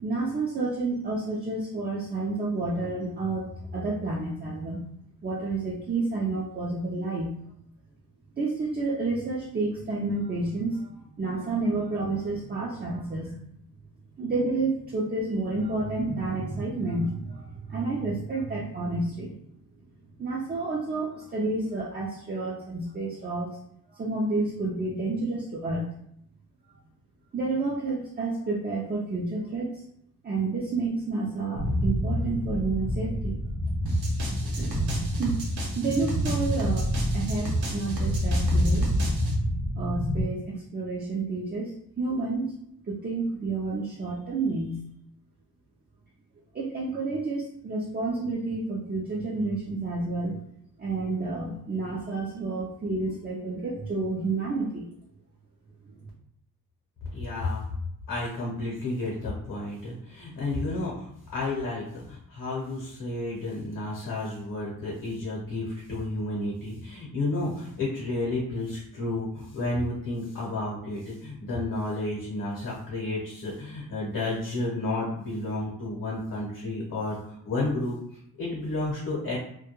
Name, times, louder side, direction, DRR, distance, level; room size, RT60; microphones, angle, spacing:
voice 1, 0.0-3.4 3.7-4.8 5.2-7.4 8.4-13.4 14.2-19.3 20.2-23.5 24.0-25.9 27.3-29.8 30.2-33.4 34.4-34.8 35.2-35.4 35.7-36.8 37.1-38.8 39.7-42.6 42.9-44.8 46.5-50.4 50.8-54.9, right 3 dB, 25° right, -4 dB, 0.4 m, -30 dB
sound 1, 31.5-40.2, left 1 dB, 35° left, 0.4 m, -27 dB
sound 2, 33.9-39.3, right 4 dB, 80° right, 0.8 m, -34 dB
voice 2, 57.1-57.6 58.1-77.1 77.4-79.4, left 2 dB, 55° left, -4 dB, 0.8 m, -31 dB
2.2 x 2.2 x 2.9 m, 0.71 s
wide cardioid pair, 140°, 38 cm